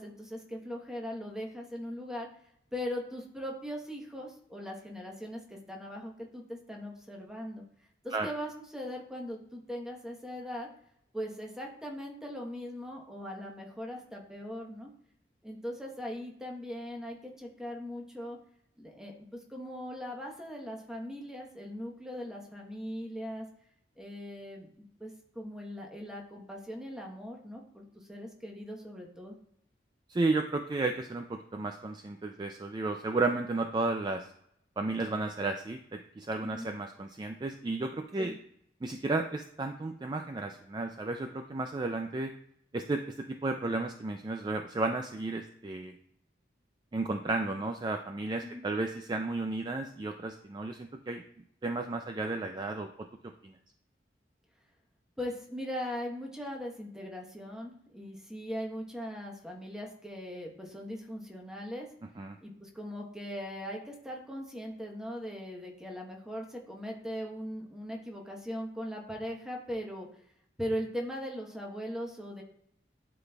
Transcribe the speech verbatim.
entonces qué flojera, lo dejas en un lugar, pero tus propios hijos o las generaciones que están abajo que tú te están observando. Entonces, ¿qué Claro. va a suceder cuando tú tengas esa edad? Pues exactamente lo mismo o a la mejor hasta peor, ¿no? Entonces ahí también hay que checar mucho, eh, pues como la base de las familias, el núcleo de las familias, eh, pues como en la, en la compasión y el amor, ¿no? Por tus seres queridos sobre todo. Sí, yo creo que hay que ser un poquito más conscientes de eso. Digo, seguramente no todas las familias van a ser así, eh, quizá algunas sean Ujú. más conscientes. Y yo creo Sí, que ni siquiera es tanto un tema generacional, ¿sabes? Yo creo que más adelante este, este tipo de problemas que mencionas se se van a seguir este, encontrando, ¿no? O sea, familias que ujú. tal vez sí sean muy unidas y otras que no. Yo siento que hay temas más allá de la edad, ¿o, o tú qué opinas? Pues mira, hay mucha desintegración y sí hay muchas familias que pues son disfuncionales Ujú, y pues como que hay que estar conscientes, ¿no? De, de que a lo mejor se comete un- una equivocación con la pareja, pero, pero el tema de los abuelos o de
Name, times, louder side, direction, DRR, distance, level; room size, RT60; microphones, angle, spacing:
voice 1, 0.0-2.3 2.7-7.6 8.0-10.7 11.1-14.9 15.4-18.4 18.8-23.5 24.0-29.4 36.4-36.7 38.2-38.3 48.4-48.6 55.2-61.9 62.4-70.1 70.6-72.4, equal, 5° right, 0 dB, 1.0 m, -40 dB
voice 2, 30.1-34.3 34.8-38.3 38.8-42.3 42.7-43.1 43.4-45.9 46.9-51.2 51.6-52.9 53.4-53.6 62.2-62.4, right 3 dB, 25° right, 5 dB, 0.3 m, -33 dB
11.0 x 4.1 x 2.3 m, 0.71 s
head